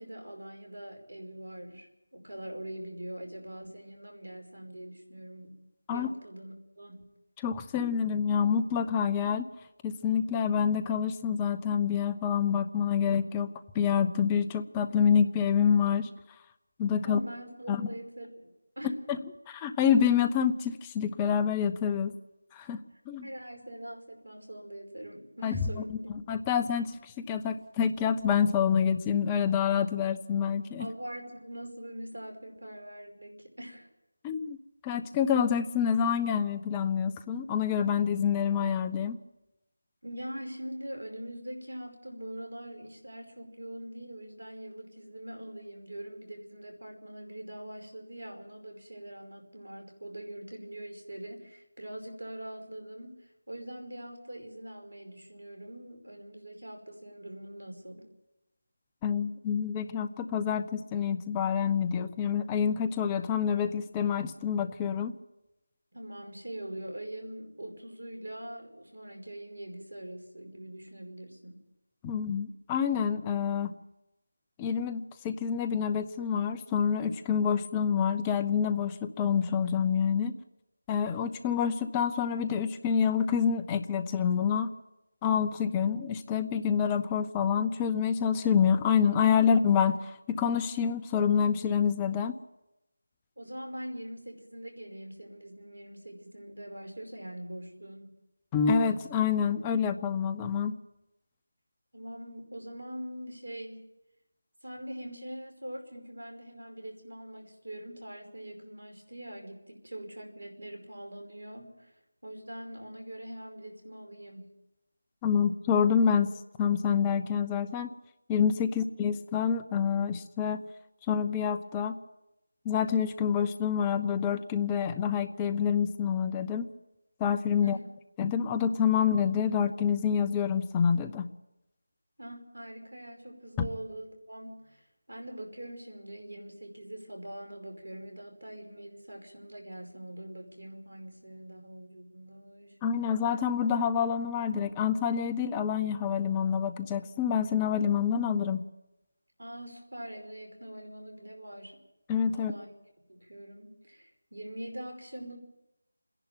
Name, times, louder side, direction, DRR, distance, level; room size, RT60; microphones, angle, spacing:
voice 1, 0.0-5.6 5.9-7.1 17.0-18.5 18.7-19.0 23.2-26.1 30.8-33.9 40.0-58.1 65.9-71.6 93.4-98.2 101.9-103.8 104.6-111.9 112.2-114.6 118.7-118.8 127.6-127.9 132.2-142.8 149.4-151.8 152.3-152.7 153.1-155.4, right 1 dB, 75° right, 3 dB, 5.1 m, -43 dB
voice 2, 7.4-9.4 9.8-16.1 16.8-17.2 17.7-17.9 19.1-19.2 19.5-22.1 22.5-23.3 25.4-26.0 26.3-30.9 34.2-34.6 34.8-39.2 59.0-65.2 72.0-73.7 74.6-80.3 80.9-84.7 85.2-92.3 98.5-100.8 115.2-116.3 116.6-117.9 118.3-120.6 121.1-121.9 122.6-126.7 127.2-127.8 128.2-131.3 133.6-133.7 142.8-148.6 152.1-152.5, left 7 dB, 15° left, 10 dB, 0.7 m, -27 dB
26.5 x 11.0 x 9.3 m, 0.94 s
figure-of-eight pair, 165°, 0 cm